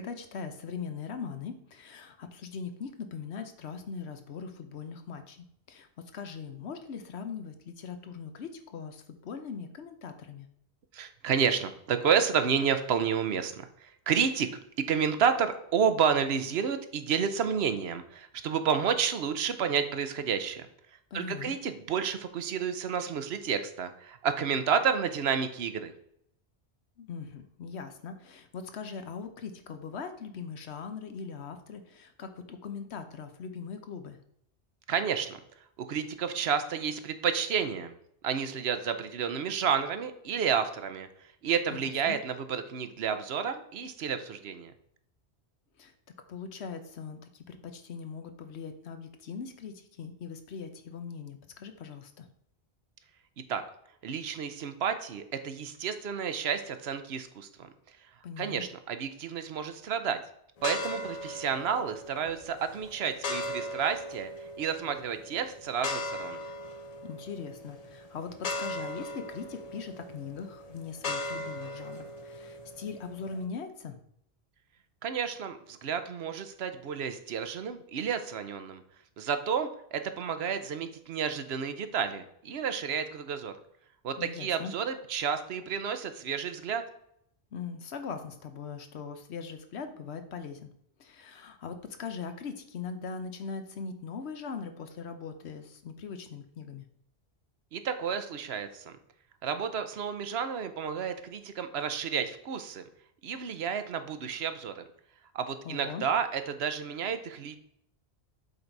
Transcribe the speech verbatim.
Когда читая современные романы, обсуждение книг напоминает страстные разборы футбольных матчей. Вот скажи, можно ли сравнивать литературную критику с футбольными комментаторами? Конечно, такое сравнение вполне уместно. Критик и комментатор оба анализируют и делятся мнением, чтобы помочь лучше понять происходящее. Только Мгм. критик больше фокусируется на смысле текста, а комментатор на динамике игры. Мгм. Ясно. Вот скажи, а у критиков бывают любимые жанры или авторы, как вот у комментаторов любимые клубы? Конечно, у критиков часто есть предпочтения. Они следят за определенными жанрами или авторами, и это Ясно. влияет на выбор книг для обзора и стиль обсуждения. Так получается, такие предпочтения могут повлиять на объективность критики и восприятие его мнения. Подскажи, пожалуйста. Итак, личные симпатии– это естественная часть оценки искусства. Поняла. Конечно, объективность может страдать, поэтому профессионалы стараются отмечать свои пристрастия и рассматривать текст с разных сторон. Интересно. А вот подскажи, а если критик пишет о книгах вне своих любимых жанров, стиль обзора меняется? Конечно, взгляд может стать более сдержанным или отстраненным. Зато это помогает заметить неожиданные детали и расширяет кругозор. Вот такие Ясно. обзоры часто и приносят свежий взгляд. М, Согласна с тобой, что свежий взгляд бывает полезен. А вот подскажи, а критики иногда начинают ценить новые жанры после работы с непривычными книгами? И такое случается. Работа с новыми жанрами помогает критикам расширять вкусы и влияет на будущие обзоры. А вот Ого. иногда это даже меняет их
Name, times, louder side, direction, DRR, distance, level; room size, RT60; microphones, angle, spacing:
voice 1, 0.0-10.5 21.1-21.5 27.0-34.2 41.7-42.2 45.8-45.9 46.3-52.3 58.2-58.6 67.0-74.0 84.2-84.7 87.5-90.7 91.0-96.9 105.6-106.0, left 5 dB, 80° left, 8 dB, 1.1 m, -40 dB
voice 2, 10.9-14.5 14.8-20.7 21.1-25.9 34.9-35.4 35.9-37.9 38.2-41.1 41.4-44.7 53.5-53.6 54.0-57.7 58.4-60.2 60.6-64.3 64.6-66.4 75.0-78.8 79.2-83.5 84.0-86.8 97.7-98.9 99.4-102.8 103.2-104.8 105.3-107.6, right 7 dB, 70° right, 10 dB, 1.0 m, -30 dB
sound 1, 60.6-73.5, left 1 dB, 45° left, 0.6 m, -39 dB
7.9 x 4.0 x 4.5 m, 0.72 s
omnidirectional pair, 1.1 m